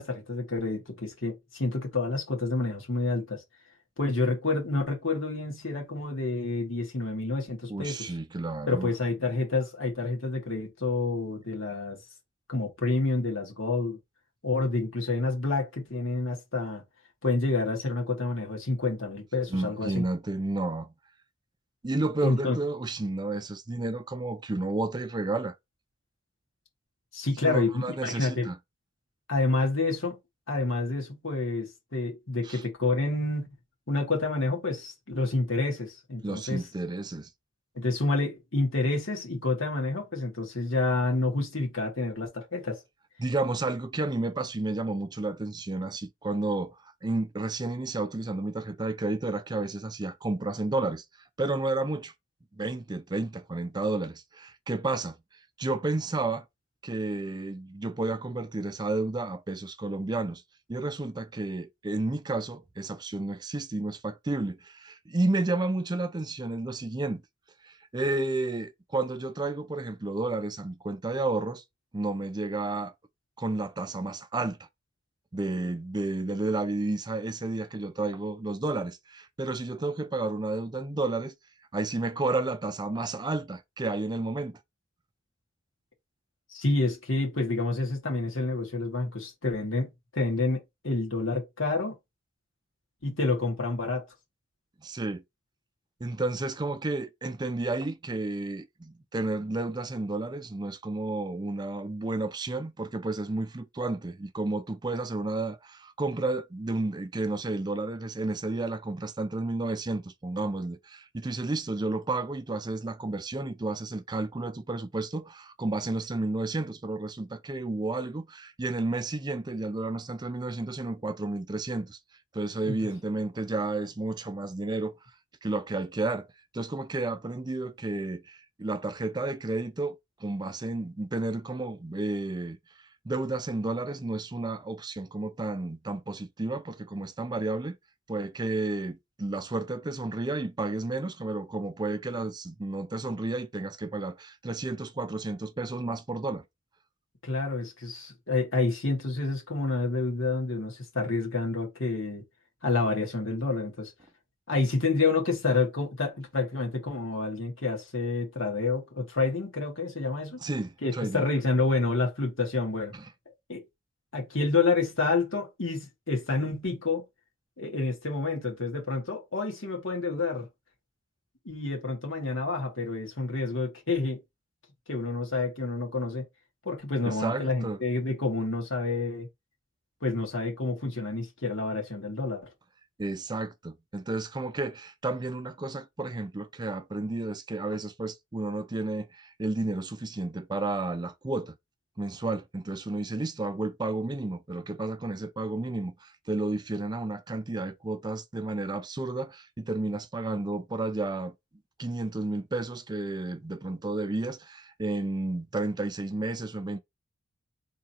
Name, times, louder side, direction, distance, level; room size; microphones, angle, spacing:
voice 1, 0.0-3.4 4.0-8.1 8.7-12.0 12.5-14.0 14.4-16.8 17.2-20.0 22.2-22.6 27.1-28.5 29.3-30.2 30.5-33.5 33.9-36.6 37.8-42.8 86.5-92.0 93.0-94.1 122.6-122.9 147.2-152.2 152.6-153.9 154.5-160.4 160.8-162.9 163.5-163.6 164.1-167.0 167.6-170.5 171.5-174.2 174.9-176.3 176.7-179.3 180.0-182.5, left 3 dB, 80° left, 1.8 m, -28 dB
voice 2, 7.7-8.9 19.5-20.9 21.8-25.6 27.4-28.6 32.4-32.6 36.2-37.3 43.2-51.0 51.4-52.1 52.6-55.2 55.6-56.4 56.8-60.4 60.7-67.2 67.6-71.6 71.9-72.9 73.4-74.6 75.3-81.3 81.7-84.6 94.8-95.2 96.0-122.0 122.3-124.9 125.4-126.3 126.5-132.6 133.0-137.8 138.1-146.4 160.4-161.2 162.9-163.1 177.0-177.8 183.0-191.6 192.0-201.3 201.8-206.8, right 2 dB, 20° right, 0.4 m, -31 dB
3.7 x 2.8 x 4.3 m
head